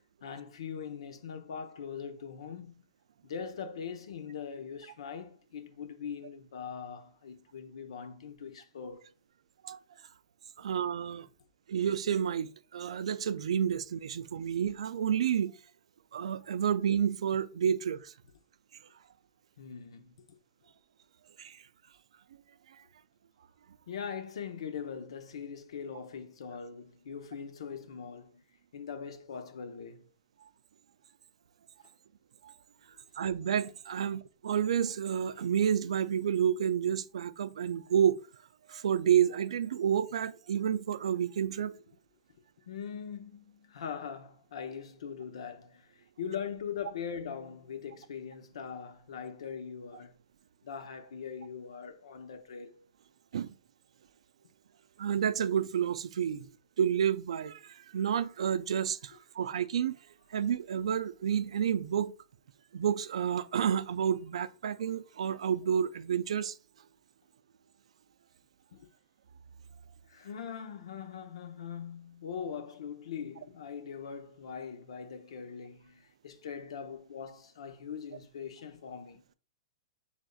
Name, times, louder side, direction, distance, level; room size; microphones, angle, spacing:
voice 1, 0.2-2.7 3.2-9.1 19.6-20.4 23.9-28.4 28.7-30.1 42.4-50.2 50.6-52.8 56.3-56.5 68.7-68.9 70.1-79.2, left 7 dB, 75° left, 0.8 m, -41 dB
voice 2, 10.6-11.3 11.7-15.6 16.1-18.1 21.4-21.6 32.4-32.5 33.2-38.2 38.7-41.8 53.3-53.6 55.0-56.5 56.8-60.0 60.3-62.1 62.7-66.5, right 8 dB, 85° right, 0.4 m, -30 dB
6.4 x 3.5 x 2.3 m
hypercardioid pair, 170°, 3 cm